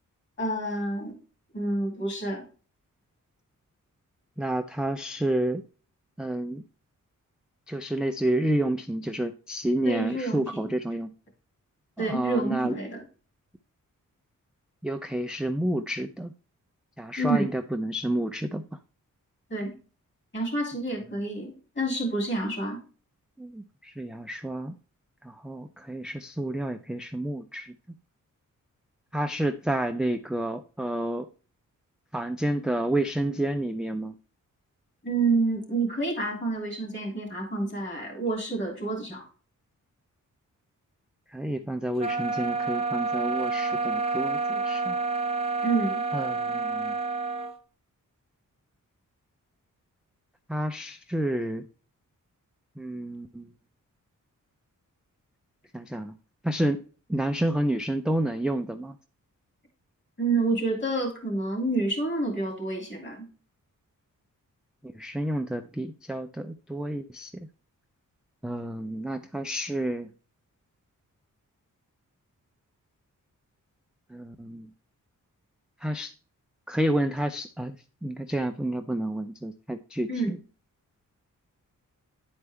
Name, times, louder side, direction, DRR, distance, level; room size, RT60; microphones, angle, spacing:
voice 1, 0.4-1.2 1.5-2.4 9.8-10.4 12.0-13.0 17.2-17.5 19.5-19.7 20.3-22.8 35.0-39.3 45.6-46.0 60.2-63.3 80.1-80.3, right 2 dB, 35° left, 2 dB, 2.8 m, -28 dB
voice 2, 4.4-5.6 6.2-6.6 7.7-11.1 12.0-12.8 14.8-16.3 17.0-18.8 23.4-24.7 25.2-27.7 29.1-31.3 32.1-34.1 41.3-45.0 46.1-47.0 50.5-51.6 52.8-53.5 55.7-56.1 56.4-56.8 57.1-59.0 64.8-67.3 68.4-70.1 74.1-74.7 75.8-76.1 76.7-77.8 78.0-80.4, right 1 dB, 5° right, 6 dB, 0.3 m, -29 dB
sound 1, 42.0-47.5, right 4 dB, 20° right, 0.8 m, -29 dB
9.6 x 4.4 x 3.5 m, 0.38 s
wide cardioid pair, 115°, 32 cm